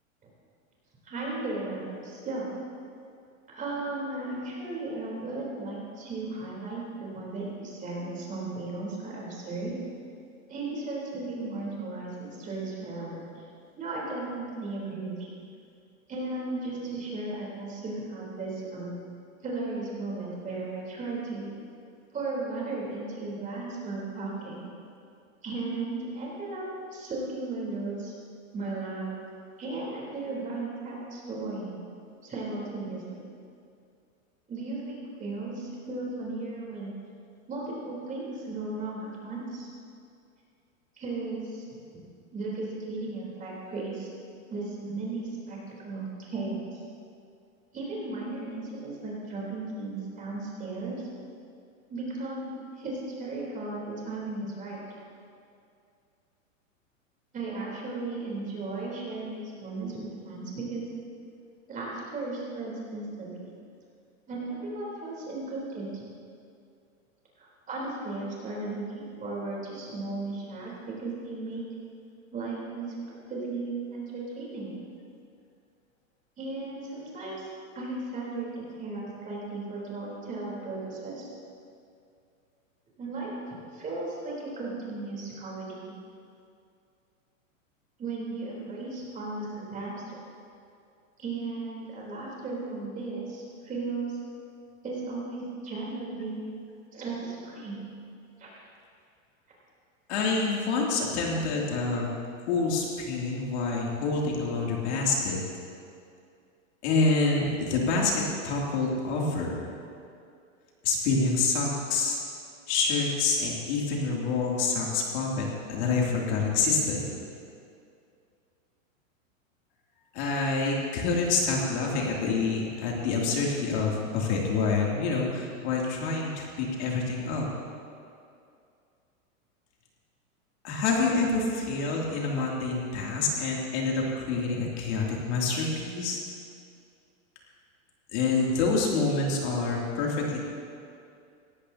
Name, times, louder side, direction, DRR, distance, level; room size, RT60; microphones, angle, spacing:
voice 1, 1.0-2.5 3.5-9.8 10.5-13.2 13.8-15.3 16.1-18.9 19.4-21.5 22.1-24.5 25.4-26.6 26.9-28.1 28.5-29.1 29.6-31.7 32.2-33.3 34.5-36.9 37.5-39.7 41.0-41.7 42.3-44.1 44.5-45.6 45.8-46.8 47.7-51.0 51.9-54.8 57.3-60.8 61.7-63.3 64.3-66.0 67.4-71.6 72.3-74.8 76.4-77.5 77.7-81.3 83.0-83.3 83.7-85.9 88.0-90.2 91.2-94.2 94.8-96.4 96.9-97.8 98.4-98.5, right 3 dB, 20° right, -4 dB, 3.7 m, -35 dB
voice 2, 100.1-102.1 102.5-105.4 106.8-109.6 110.8-112.2 112.7-117.1 120.1-127.5 130.6-136.2 138.1-140.4, left 3 dB, 55° left, -2 dB, 2.9 m, -27 dB
18.0 x 16.0 x 2.8 m, 2.4 s
supercardioid pair, 145°, 40 cm